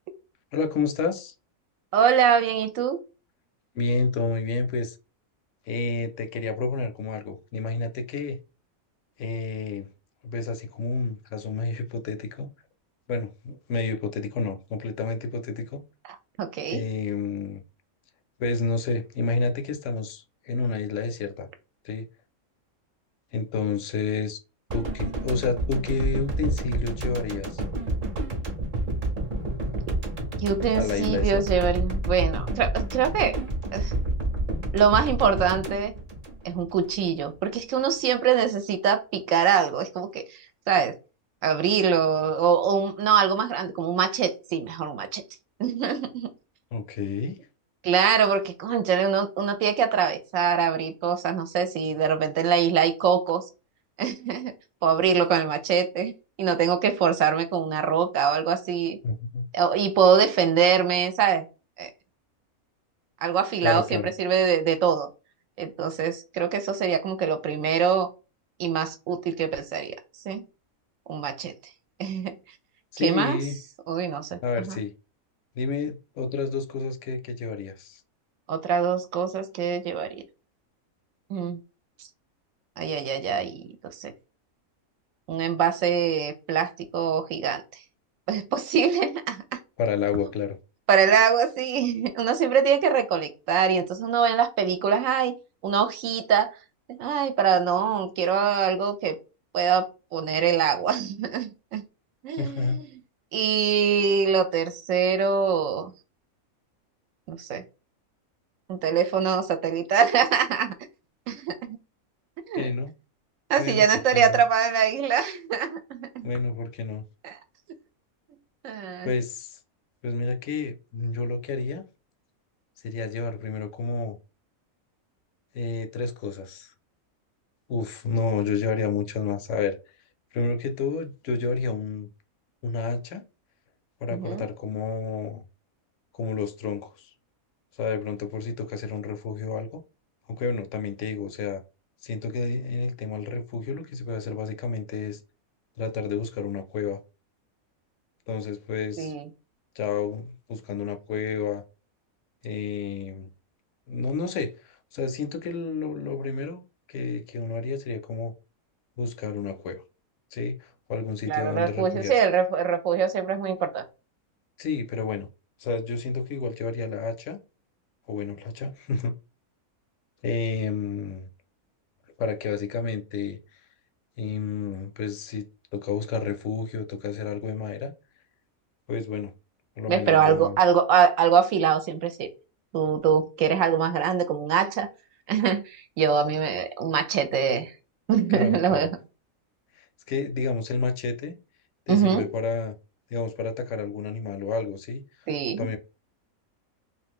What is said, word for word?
Hola, ¿cómo estás? Hola, bien, ¿y tú? Bien, todo muy bien. Pues eh, te quería proponer como algo. Imagínate que, eh, pues así como un caso medio hipotético, bueno, medio hipotético no, completamente hipotético. Ok, em, pues no sé, imagínate que estamos en una isla desierta, ¿sí? Entonces, ¿tú qué, o sea, ¿tú qué utensilios llevarías ¿qué a la isla utensilios desierta? llevar? Bueno, creo, creo que eh, lo más importante es un cuchillo, porque es que uno siempre necesita picar algo, es como que, ¿sabes? Abrirlo, o, o un- no, algo más grande, como un machete, sí, mejor un machete. Ok. Claro, porque, cónchale, uno, uno tiene que atravesar, abrir cosas, no sé si de repente en la isla hay cocos, puedo abrirlo con el machete y no tengo que esforzarme con una roca o algo así, Ujú. o- y puedo defenderme, ¿sabes? Eh, algo afilado Claro, siempre claro. sirve de, de todo. Entonces, creo que eso sería como que lo primero y más útil que pensaría, ¿sí? Un machete. ¿Qué Sí, más? Uy, no sé. a ver, Ajá. sí. Dime otras dos cosas que, que llevarías. Otras dos cosas que llevaría. Mm. Ay, ay, ay, ay, no sé. Un envase plástico gigante. ¿Es posible? Para el agua, claro. Para el agua, sí. Uno siempre tiene que recolectar y entonces uno ve en las películas, ay, una hojita, ay, para no, quiero algo que pueda poner el agua. Y lo tercero, no sé, un teléfono satelital. Sí, ¿no? Así ya Bueno, no ¿por qué estaría no? atrapada en la isla. Bueno, ¿por qué no? Ah, Pues, pues mira que yo lo que haría sería llevar primero como eh, tres cosas. Uf, no, yo llevaría muchas más. A ver, primero que todo, yo llevaría un, una hacha para ujú. cortar como, como los troncos. O sea, de pronto por si toca hacer un refugio o algo. Aunque bueno, también te digo, o sea, siento que en el tema del refugio lo que se puede hacer básicamente es tratar de buscar una cueva. Entonces, pues, Sí. ya u- buscando una cueva, eh, no, no sé. O sea, siento que lo, lo primero que, que uno haría sería como buscar una cueva, ¿sí? O algún sitio Claro, el donde refugio, sí, refugiarse. el ref- el refugio siempre es muy importante. Sí, pero bueno, o sea, yo siento que igual llevaría la hacha, o bueno, la hacha, em, para que básicamente, em, pues si toca buscar refugio, toca hacer algo de madera, pues bueno, por lo ¿Ves? Pero menos algo, yo, algo, a- algo afilado siempre sirve. Tú, tú quieres algo más grande, como un hacha. Yo a mí me, un machete. claro, Lo veo. claro. Es que, digamos, el machete te sirve Ujú. para, digamos, para atacar algún animal o algo, ¿sí? Sí. También,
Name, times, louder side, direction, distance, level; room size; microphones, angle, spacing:
voice 1, 0.5-1.3 3.7-5.0 5.7-8.4 9.2-9.9 10.2-12.5 13.1-15.9 16.7-17.6 18.4-21.5 21.8-22.1 23.3-24.4 24.7-27.6 30.8-31.3 46.7-47.4 59.0-59.5 63.6-64.1 72.9-73.6 74.4-74.9 75.6-78.0 89.8-90.6 102.4-102.8 112.6-112.9 113.6-113.9 114.1-114.4 116.2-117.0 119.0-119.6 120.0-121.8 122.8-124.2 125.5-126.7 127.7-129.8 130.3-132.1 132.6-133.2 134.0-135.4 136.1-137.1 137.8-139.8 140.3-141.6 142.0-145.2 145.8-147.0 148.3-149.1 149.8-151.6 152.4-153.3 153.9-156.6 156.9-158.3 159.0-159.8 160.3-162.1 164.6-165.3 165.6-167.4 168.1-169.1 170.2-171.3 172.2-173.4 174.2-175.5 175.7-177.9 178.9-179.3 179.8-180.5 188.3-188.8 189.8-191.4 191.9-192.8 193.1-195.0 195.6-195.8, left 4 dB, 70° left, 0.8 m, -29 dB
voice 2, 1.9-3.0 16.4-16.8 30.4-33.4 33.7-33.9 34.7-35.9 36.4-40.9 41.4-45.2 45.6-46.3 47.8-53.4 54.0-54.5 54.8-59.0 59.5-61.5 61.8-61.9 63.2-65.1 65.6-68.1 68.6-69.9 70.2-70.5 71.1-71.5 72.0-72.4 73.0-73.4 73.9-74.8 78.5-80.2 81.3-81.6 82.8-84.1 85.3-87.8 88.3-89.6 90.9-95.3 95.6-96.6 96.9-99.2 99.5-101.9 102.2-103.0 103.3-105.9 107.3-107.6 108.7-110.8 111.3-111.8 112.5-112.7 113.5-116.3 117.2-117.4 118.6-119.1 134.1-134.4 149.0-149.3 161.3-163.8 179.9-182.3 182.7-184.9 185.3-187.7 188.1-188.9 191.9-192.3 195.3-195.7, right 7 dB, 70° right, 0.9 m, -23 dB
sound 1, 24.7-36.9 37.2-37.3, right 1 dB, 45° right, 0.8 m, -29 dB
2.7 x 2.5 x 3.5 m
omnidirectional pair, 1.5 m